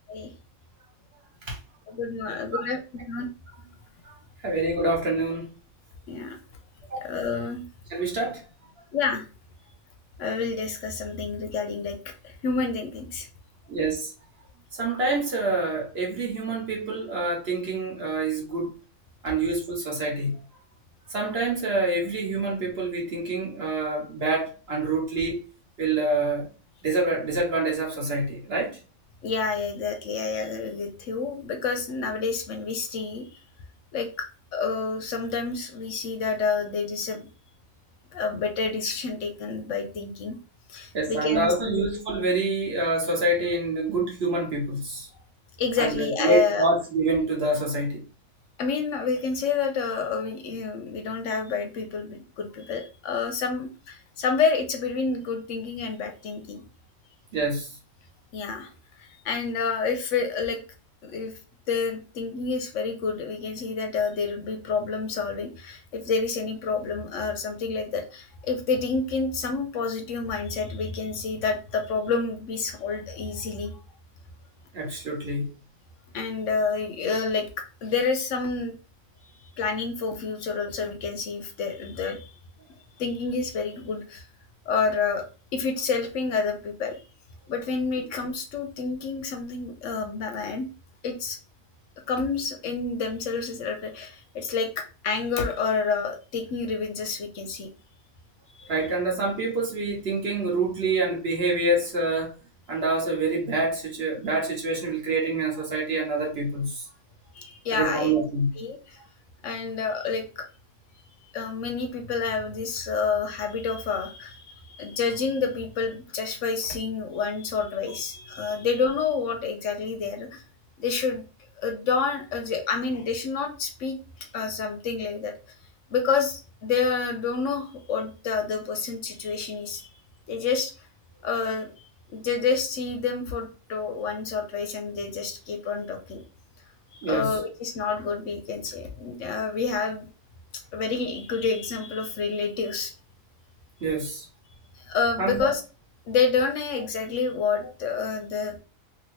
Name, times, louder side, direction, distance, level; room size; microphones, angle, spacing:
voice 1, 1.9-3.3 6.1-6.4 7.0-7.6 8.9-9.2 10.2-12.0 12.2-13.3 29.2-33.4 33.9-34.2 34.5-37.3 38.1-40.4 40.7-41.8 45.6-46.7 48.6-56.6 58.3-58.7 59.0-60.6 61.0-61.3 61.7-73.7 76.1-77.5 77.8-78.7 79.6-82.3 83.0-84.2 84.7-85.2 85.5-87.0 87.5-90.7 91.0-91.4 92.1-97.7 98.5-98.8 107.3-108.1 108.6-109.0 109.4-110.4 111.3-120.4 120.8-121.2 121.6-125.3 125.9-129.9 130.3-130.7 131.2-131.7 132.1-136.2 136.9-140.1 140.7-142.9 144.9-145.6 146.1-148.5, left 5 dB, 70° left, 0.9 m, -28 dB
voice 2, 4.4-5.5 7.9-8.4 13.7-14.1 14.8-18.7 19.2-20.4 21.1-25.4 25.8-26.5 26.8-28.8 40.9-45.1 45.8-48.0 57.3-57.7 74.7-75.5 98.7-102.3 102.7-106.8 107.7-108.5 137.0-137.3 143.8-144.3 145.2-145.5, right 2 dB, 50° right, 1.2 m, -26 dB
2.8 x 2.7 x 3.1 m
omnidirectional pair, 1.4 m